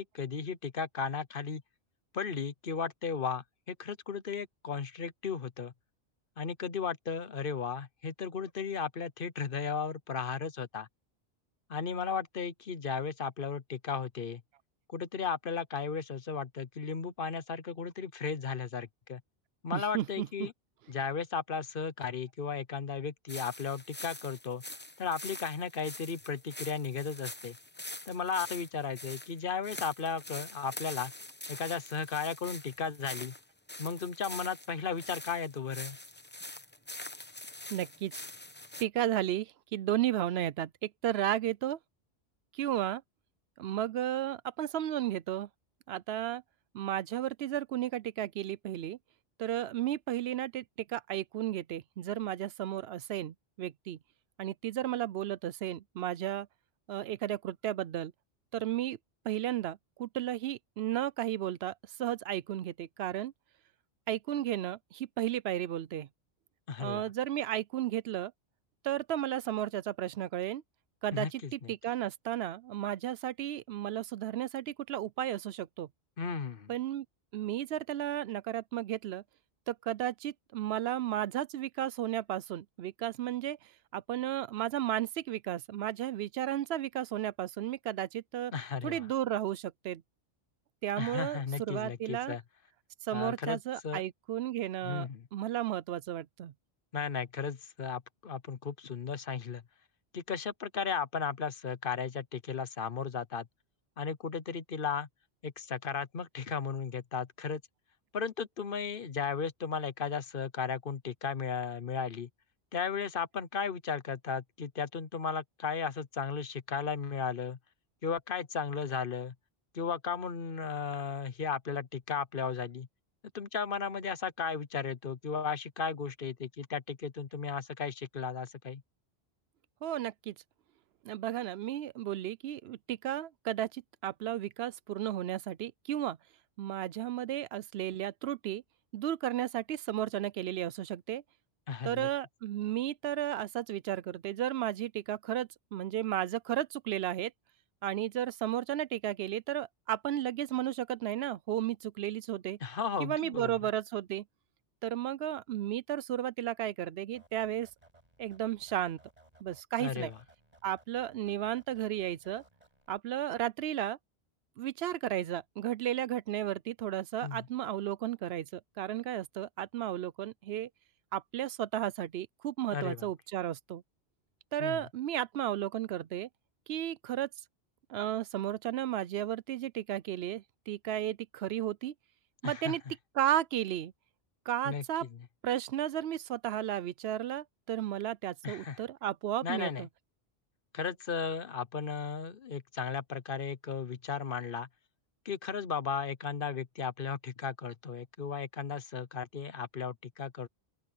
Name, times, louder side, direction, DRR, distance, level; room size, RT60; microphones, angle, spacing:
voice 1, 0.0-1.6 2.1-5.7 6.4-10.9 11.7-14.4 14.9-19.2 19.6-20.5 20.9-24.6 25.0-27.6 28.1-31.1 31.5-33.3 33.8-36.0 66.7-67.1 71.1-71.7 76.2-76.7 88.5-89.1 91.0-92.4 93.1-94.0 94.8-95.2 96.9-99.6 100.1-103.5 104.0-105.1 105.4-107.6 108.1-112.3 112.7-117.6 118.0-119.3 119.7-122.9 123.3-128.8 141.7-142.1 152.6-153.6 159.8-160.1 167.2-167.4 172.7-173.1 174.6-174.8 182.4-182.8 184.6-185.1 188.4-188.8 189.4-189.8 190.7-194.7 195.2-200.5, left 6 dB, 60° left, 1.1 m, -35 dB
voice 2, 19.7-20.5 37.7-38.2 38.8-41.8 42.5-43.0 43.6-45.5 45.9-46.4 46.7-49.0 49.4-54.0 54.4-56.5 56.9-58.1 58.5-59.0 59.2-61.7 62.0-63.3 64.1-66.1 66.8-68.3 68.8-70.6 71.0-75.9 76.7-77.1 77.3-79.2 79.7-83.6 83.9-88.5 88.8-90.0 90.8-92.4 93.0-96.5 129.8-130.3 131.0-136.2 136.6-138.6 138.9-141.2 141.8-147.3 147.8-152.6 153.0-154.2 154.8-157.7 158.2-159.0 159.4-160.1 160.6-162.4 162.9-164.0 164.6-170.7 171.1-173.8 174.5-176.3 176.7-177.3 177.9-181.9 182.4-182.8 183.1-183.9 184.5-185.1 185.4-189.9, right 12 dB, 75° right, 0.8 m, -33 dB
sound 1, 23.3-38.8, left 1 dB, 10° left, 0.8 m, -45 dB
sound 2, 157.1-163.0, right 1 dB, 40° right, 5.8 m, -63 dB
open air
omnidirectional pair, 1.1 m